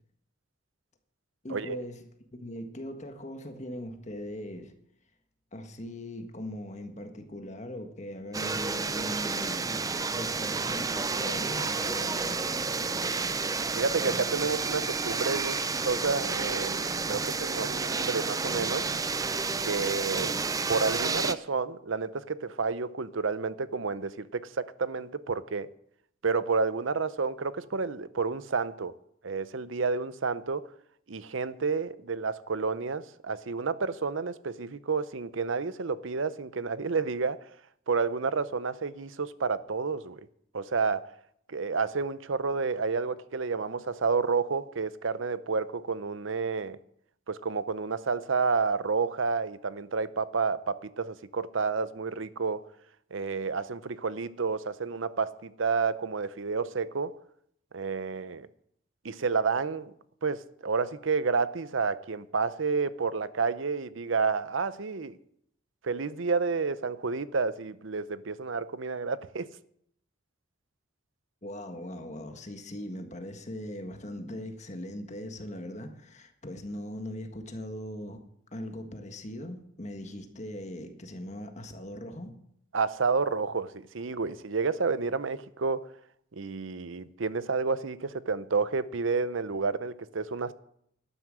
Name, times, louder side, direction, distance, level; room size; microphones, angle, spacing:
voice 1, 1.4-2.0 2.3-4.7 5.5-12.4 71.4-78.2 78.5-82.4, left 1 dB, 35° left, 1.5 m, -40 dB
sound 1, 8.3-21.3, right 4 dB, 20° right, 0.5 m, -30 dB
voice 2, 13.7-18.9 19.6-20.3 20.7-25.7 26.2-28.9 29.2-30.6 31.1-37.5 37.9-40.3 40.5-41.1 41.5-46.8 47.3-52.6 53.1-57.2 57.7-58.5 59.0-59.9 60.2-65.2 65.8-69.5 82.7-85.9 86.3-90.5, right 4 dB, 80° right, 0.7 m, -30 dB
12.0 x 9.8 x 7.7 m
head